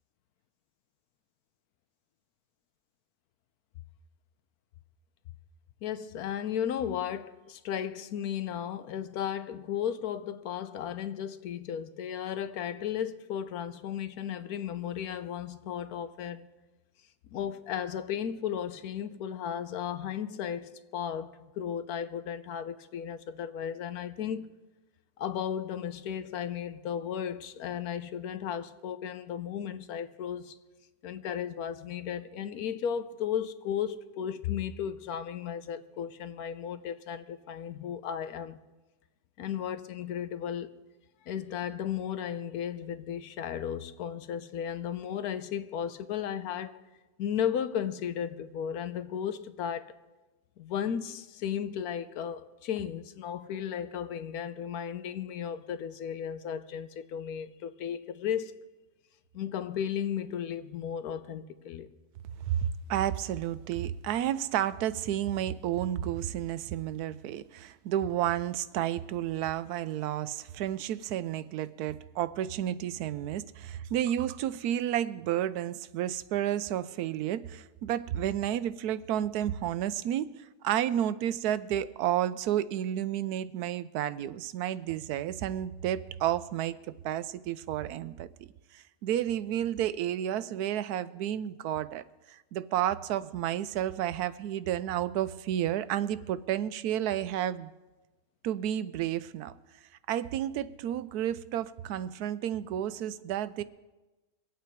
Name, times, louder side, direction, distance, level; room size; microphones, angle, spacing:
voice 1, 5.8-16.5 17.3-24.6 25.2-30.5 31.0-38.6 39.4-40.7 41.3-46.8 47.2-49.9 50.6-58.5 59.3-61.9, left 9 dB, 80° left, 1.2 m, -35 dB
voice 2, 62.5-80.3 80.6-86.7 87.0-88.5 88.7-97.7 98.4-99.5 100.1-103.6, right 11 dB, 85° right, 1.1 m, -31 dB
23.0 x 8.4 x 4.6 m
omnidirectional pair, 1.6 m